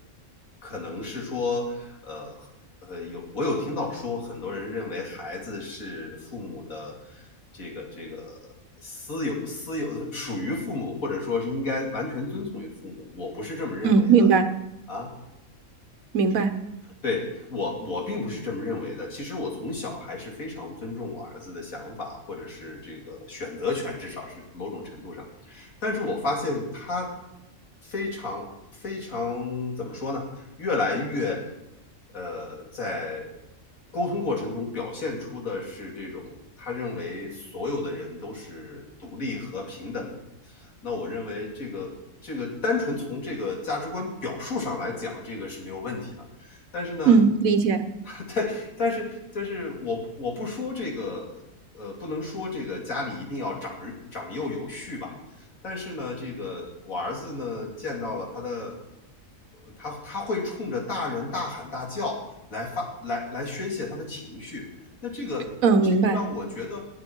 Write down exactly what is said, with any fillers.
可能是说，呃呃，有我有听到说，很多人认为孩子是父母的这个这个私有私有属于父母，或者说是应该完全遵从于父母。我不是这么认嗯，为的明白。啊。明白。对，我我并不是这么认为的。其实我从小还是非常尊重我儿子的想法，或者是这个选择权，至少是某种程度上。但是我发现他非常非常怎么说呢？越来越呃，在沟通过程中表现出的是这种，他认为所有的人都是独立和平等的。那我认为这个这个单纯从这个价值观表述上来讲，这个是没有问题的。但是呢，嗯，理解。对，但是就是我我不说这个，呃，不能说这个家里一定要长长幼有序吧。但是呢，这个我儿子呢见到了他的，他他会冲着大人大喊大叫来发来来宣泄他的情绪。那这个嗯，这个明白。让我觉得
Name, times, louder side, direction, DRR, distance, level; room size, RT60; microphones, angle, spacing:
voice 1, 0.6-2.5 2.8-7.3 7.5-8.4 8.8-14.3 14.9-15.1 17.0-27.1 27.8-28.5 28.7-31.4 32.1-33.3 33.9-40.1 40.5-41.9 42.2-46.1 46.4-47.2 48.0-51.4 51.7-55.2 55.6-58.8 59.5-62.2 62.5-64.7 65.0-65.5 66.0-66.8, left 3 dB, 80° left, -1 dB, 3.1 m, -32 dB
voice 2, 13.8-14.5 16.1-16.5 47.1-47.8 65.6-66.2, right 5 dB, 85° right, 9 dB, 1.5 m, -18 dB
19.5 x 8.4 x 4.6 m, 0.88 s
omnidirectional pair, 1.4 m